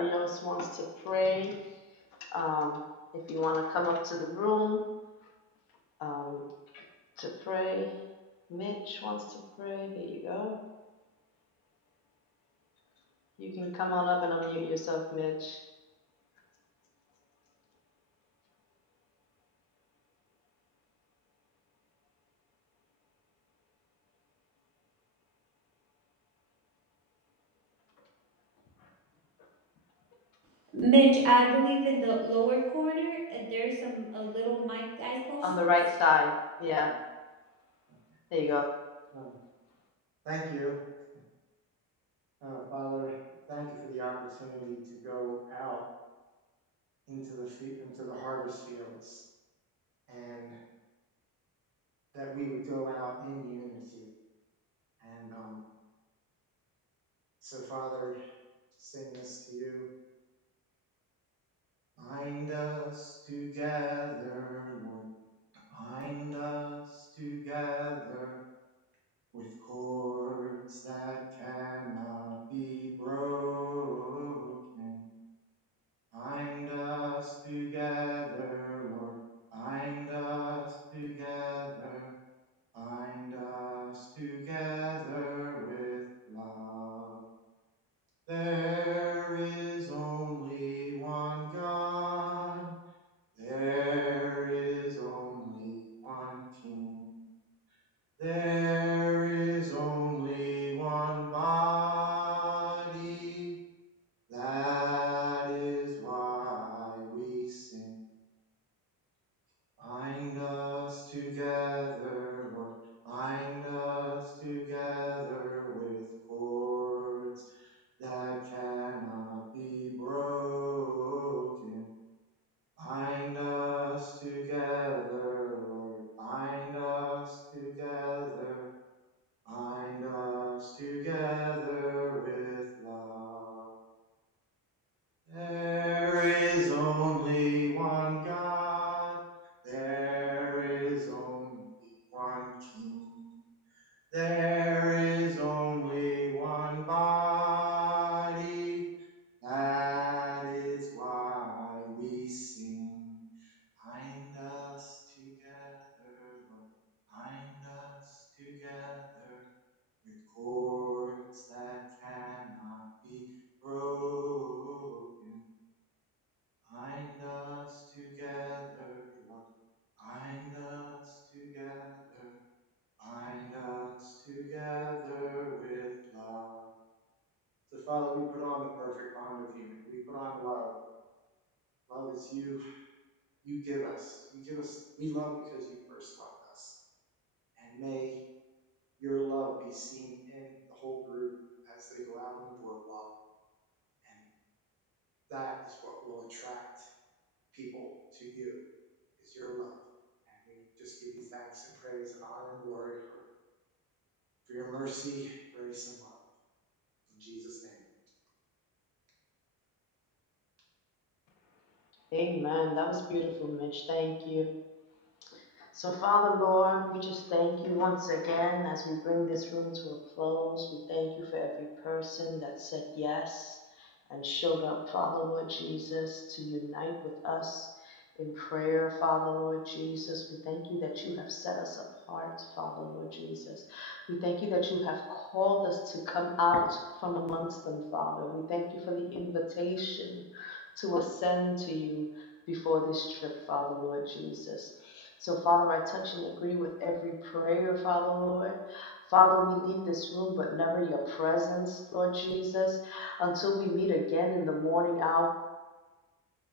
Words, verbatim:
else wants to pray, um, if you want to come up to the room um, to pray. Mitch wants to pray. There you go. You can come on up and unmute yourself, Mitch. Mitch, I believe in the lower corner, there's some a little mic icon. On the right side, yeah. There you go. Um, thank you. Uh, Father, thank you for the opportunity to go out into the into the harvest fields, and that we would go out in unity. And um, so, Father, sing this to you. Bind us together, Lord, bind us together with cords that cannot be broken. Bind us together, Lord, bind us together, bind us together with love. There is only one God, there is only one King, there is only one body, that is why we sing. Bind us together, Lord, bind us together with cords that cannot be broken. Bind us together, Lord, bind us together, bind us together with love. There is only one God, there is only one King, there is only one body, that is why we sing. Bind us together, Lord, bind us together with cords that cannot be broken. Bind us together, Lord, bind us together, bind us together with love. So, Father, we put on the perfect bond of unity. We put on love. Love is you. You give us. You give us. We love because you first loved us. And may your love be seen in the whole group as they go out on the boardwalk. And that is what will attract people to you, is your love. And we just give you thanks and praise and honor and glory for, for your mercy, grace, and love. In Jesus' name. Amen. That was beautiful, Mitch. Thank you. So, Father, Lord, we just thank you once again as we bring this room to a close. We thank you for every person that said yes and showed up, Father, Lord Jesus, to unite with us in prayer, Father, Lord Jesus. We thank you that you have set us apart, Father, Lord Jesus. We thank you that you have called us to come out from amongst them, Father. We thank you for the invitation to ascend to you before this trip, Father, Lord Jesus. So, Father, I touch and agree with every prayer, Father, Lord. Father, we leave this room, but never your presence, Lord Jesus, until we meet again in the morning hour.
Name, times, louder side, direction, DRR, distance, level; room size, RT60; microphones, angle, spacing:
voice 1, 0.0-1.6 2.3-2.8 3.3-4.8 6.0-6.4 6.7-6.8 7.2-7.9 8.5-10.6 13.4-15.6 35.4-36.3 36.6-36.9 38.3-38.6 212.1-214.5 215.3-242.0 242.5-255.3, left 3 dB, 65° left, 1 dB, 0.5 m, -31 dB
voice 2, 30.7-35.5, right 2 dB, 40° right, -2 dB, 0.6 m, -26 dB
voice 3, 40.2-40.8 42.4-43.2 43.5-45.8 47.1-49.2 50.1-50.6 52.1-54.1 55.0-55.6 57.4-58.3 58.8-59.8 62.0-65.0 65.7-68.3 69.3-75.1 76.1-79.1 79.5-82.1 82.7-87.2 88.3-92.7 93.4-97.3 98.2-103.5 104.3-108.0 109.8-112.7 113.0-116.0 116.3-117.3 117.6-117.7 118.0-121.9 122.8-128.7 129.4-133.8 135.3-139.2 139.6-143.4 144.1-148.8 149.4-153.2 153.8-156.6 157.1-159.4 160.3-163.2 163.6-165.4 166.7-169.4 170.0-172.3 173.0-176.7 177.7-180.7 181.9-182.8 183.4-186.7 187.6-188.2 189.0-190.5 190.8-191.3 191.7-193.0 194.0-194.1 195.3-196.9 197.5-198.5 199.2-199.8 200.3-203.2 204.5-206.2 207.1-207.8, right 1 dB, 80° right, -4 dB, 1.1 m, -36 dB
3.1 x 2.1 x 2.4 m, 1.2 s
cardioid pair, 175°, 37 cm